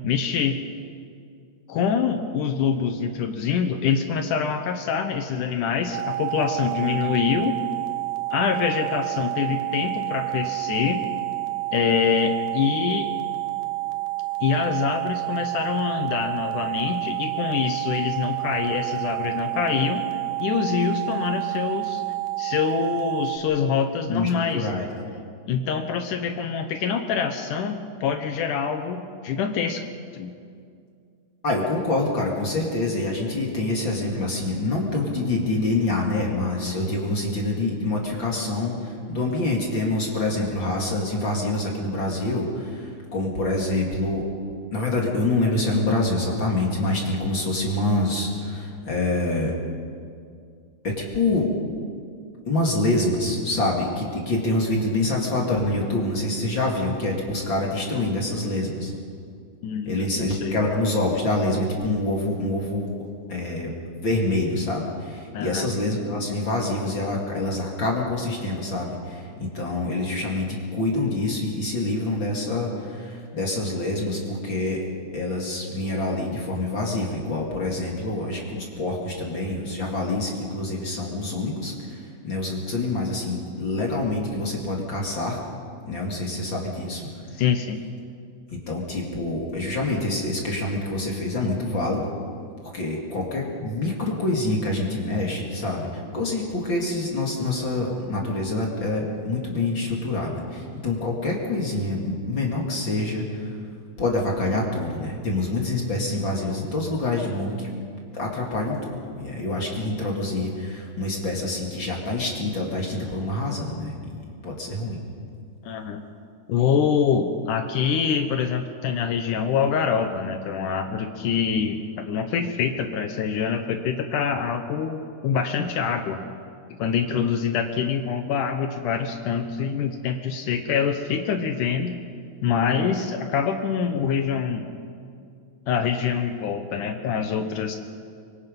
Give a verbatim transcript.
mexer. Com os lobos introduzindo, eles começaram a caçar esses animais, a população diminuiu, a vegetação teve tempo para crescer é, e, e as árvores começaram a andar novamente, e com isso eles não caíam, essas árvores não caíam, e os rios tomaram seus, seus, suas rotas normais. Então, para você ver como uma pequena alteração pode gerar algo gigantesco. Ah, eu concordo, cara, com certeza. E a gente tem esse exemplo, assim, não tanto de, de D N A, né? Mas eu digo no sentido de, de modificação do ambiente. Temos, por exemplo, raças invasivas aqui no Brasil, como, por exemplo... Na verdade, eu não lembro se é no Brasil exatamente, mas tem como se fosse umas... É, é tipo... umas lesmas, sabe? Que, que tem uns vídeos bem satisfatórios no YouTube, não sei se você já viu, que é tipo os caras destruindo essas lesmas. Eles ficam com os ovos da lesma, tipo um ovo, um ovo é, vermelho, sabe? E essas lesmas, elas são invasivas e elas, elas acabam com o sistema, sabe? Então, eles justamente cuidam disso e, e se livram dessa, dessas lesmas porque elas vieram ali de forma invasiva. Igual, por exemplo, acho que os porcos também, os javalis, que inclusive são os únicos, né? Os únicos animais, assim, legalmente que você pode caçar, né? Eu não sei se você sabe disso. Sim, sim. Então, tipo, é justamente esse, esse questionamento que você fez é muito válido, porque qualquer micro coisinha que a gente mexe, sabe? Porque esses, nossa, nossa natureza ela, ela é muito bem estruturada. Então, qualquer coisinha, menor que seja, pode avacalhar tudo, né? Temos muitas espécies invasivas em todos os lugares do mundo que atrapalham tudo. E eu acho que introduzir uma espécie assim que já está extinta, ela está extinta por uma razão, né? E pode ser ruim. Uhum. O, aqui, por exemplo, tem na região o algaroba, né? Que é uma árvore que não foi feita para essa região, ela foi feita para algo com bastante água. E quando é introduzida aqui, ele rouba a água de vários cantos e no tempo de seca ela fica vivendo, mas acaba com o região, a região em volta, né? Com as outras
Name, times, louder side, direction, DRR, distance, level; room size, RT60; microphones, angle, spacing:
voice 1, 0.0-0.6 1.7-7.6 8.3-11.0 11.7-13.1 14.4-20.0 20.4-22.0 22.4-24.7 25.5-29.8 30.1-30.3 59.6-60.5 65.3-65.7 87.4-87.8 115.6-116.0 116.5-126.2 126.8-132.0 132.4-134.7 135.7-137.8, left 7 dB, 80° left, 6 dB, 2.5 m, -25 dB
sound 1, 5.9-23.4, right 22 dB, 85° right, 2.6 m, -29 dB
voice 2, 24.1-24.8 31.4-44.3 44.7-49.5 50.8-51.5 52.5-58.9 59.8-62.9 63.3-63.7 64.0-74.8 75.1-85.4 85.8-87.1 88.7-92.0 92.6-103.6 104.0-107.7 108.1-115.0, left 2 dB, 40° left, -1 dB, 3.0 m, -26 dB
25.0 x 23.5 x 5.4 m, 2.3 s
omnidirectional pair, 3.7 m